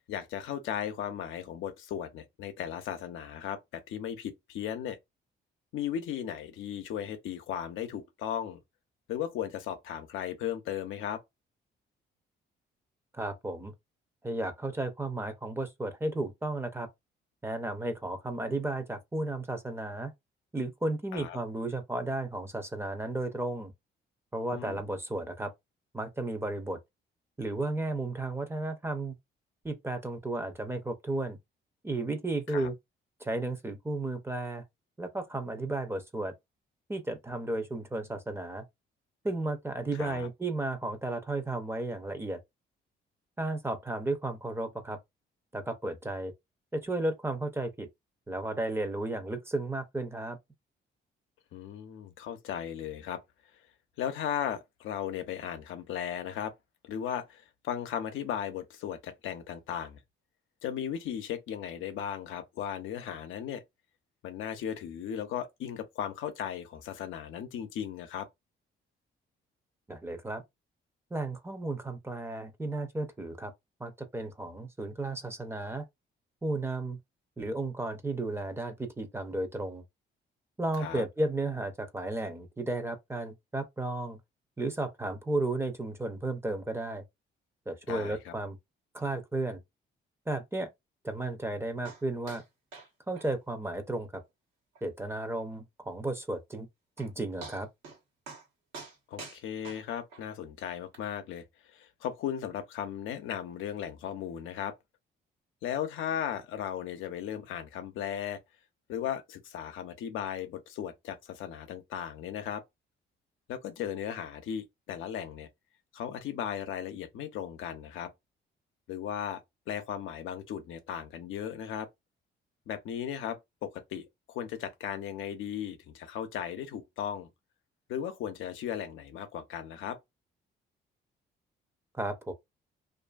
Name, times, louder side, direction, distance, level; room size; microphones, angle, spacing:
voice 1, 0.1-5.0 5.7-8.6 9.1-11.2 21.1-21.4 24.5-24.8 32.5-32.7 40.0-40.3 51.5-53.2 54.0-56.5 56.8-60.0 60.6-63.6 64.2-68.3 80.8-81.0 87.9-88.3 99.1-101.4 101.7-104.7 105.6-108.4 108.9-112.6 113.5-115.5 115.9-118.1 118.9-119.4 119.7-121.9 122.7-127.3 127.9-130.0, left 9 dB, 80° left, 0.6 m, -36 dB
voice 2, 13.1-13.7 14.2-16.9 17.4-20.1 20.5-23.7 24.3-25.5 25.9-26.8 27.4-29.1 29.6-31.4 31.8-32.7 33.2-34.6 35.0-36.3 36.9-38.6 39.2-42.4 43.4-45.0 45.5-46.3 46.7-47.9 48.3-50.4 69.9-70.4 71.1-73.5 73.8-75.8 76.4-77.0 77.4-79.8 80.6-84.2 84.6-87.0 87.7-88.6 88.9-89.6 90.3-90.7 91.0-92.4 93.1-94.2 94.8-96.7 97.0-97.7 131.9-132.3, right 2 dB, 10° right, 0.6 m, -33 dB
sound 1, 91.8-92.0 92.3-92.5 92.7-92.9 93.2-93.3 93.7-93.8 94.2-94.3 94.7-94.8 96.5-96.6 97.0-97.1 97.4-98.0 98.3-98.5 98.7-100.2 100.9-101.0, right 4 dB, 85° right, 1.2 m, -45 dB
2.5 x 2.5 x 2.3 m
cardioid pair, 90°, 20 cm